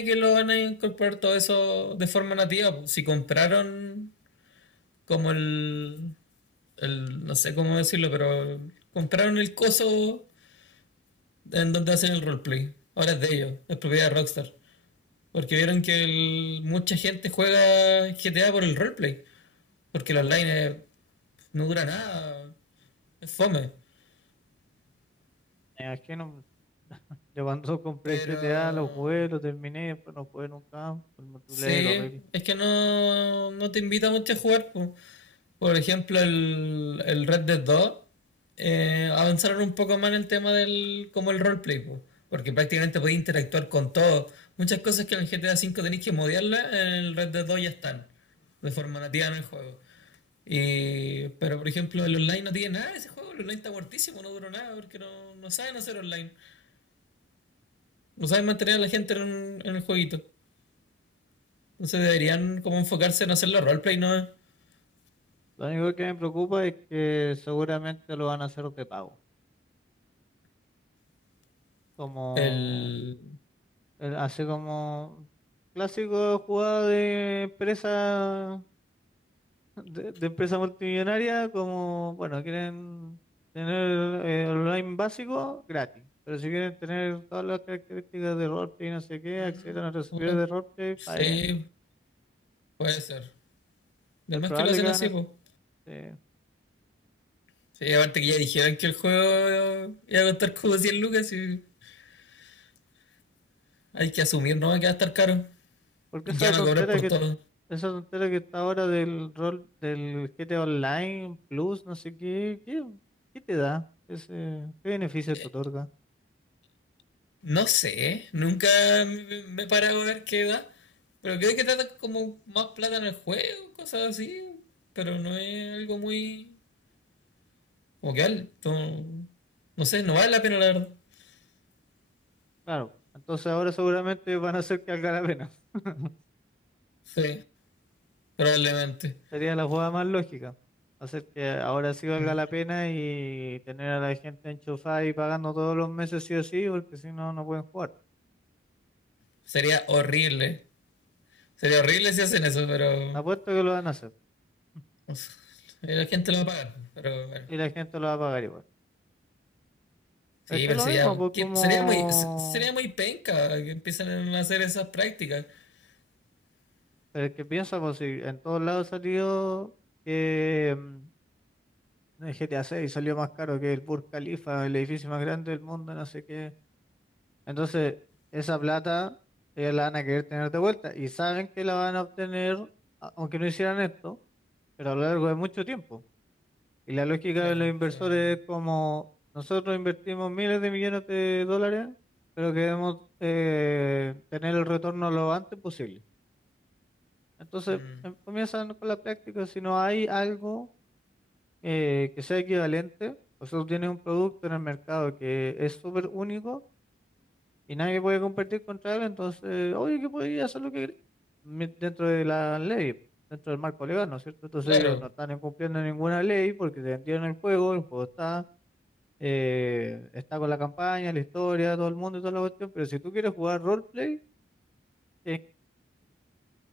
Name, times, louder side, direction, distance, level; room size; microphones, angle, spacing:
voice 1, 0.0-4.1 5.1-6.1 6.8-10.2 11.5-12.7 13.0-14.5 15.3-19.2 19.9-20.8 21.5-22.5 23.2-23.7 28.1-29.0 31.5-35.2 35.6-37.9 38.6-42.0 42.3-44.3 44.6-48.0 48.6-49.7 50.5-56.3 58.2-60.2 61.8-64.3 72.4-73.4 89.4-89.6 90.3-90.4 91.2-91.6 92.8-93.3 94.3-95.3 97.8-101.6 103.9-105.5 106.3-107.4 115.3-115.5 117.4-120.7 121.2-124.6 125.0-126.6 128.0-129.3 129.8-130.9 137.1-137.4 138.4-139.1 142.2-142.3 149.5-150.6 151.6-153.2 155.1-155.3 155.8-157.5 160.5-165.4 187.4-187.5 197.7-197.9 214.6-215.0, left 4 dB, 80° left, 0.7 m, -26 dB
voice 2, 25.8-26.4 26.9-27.0 27.4-32.2 65.6-69.1 72.0-72.9 74.0-75.3 75.8-78.6 79.8-83.2 83.5-85.9 86.3-91.4 94.3-95.1 95.9-96.2 106.1-107.1 107.7-113.0 113.5-113.8 114.1-115.9 132.7-132.9 133.3-135.5 135.8-136.1 139.3-140.5 141.0-147.9 153.1-154.1 157.5-158.6 160.5-162.7 167.1-169.7 170.1-171.1 172.2-176.5 177.5-177.9 178.3-179.1 179.6-182.7 183.0-184.2 184.8-186.0 186.9-189.0 189.3-191.9 192.4-196.0 197.5-200.7 201.6-203.2 203.4-206.6 207.7-210.9 211.4-212.9 213.3-218.4 219.2-224.2 225.3-225.4, left 1 dB, 5° left, 0.5 m, -29 dB
27.0 x 9.7 x 2.6 m
head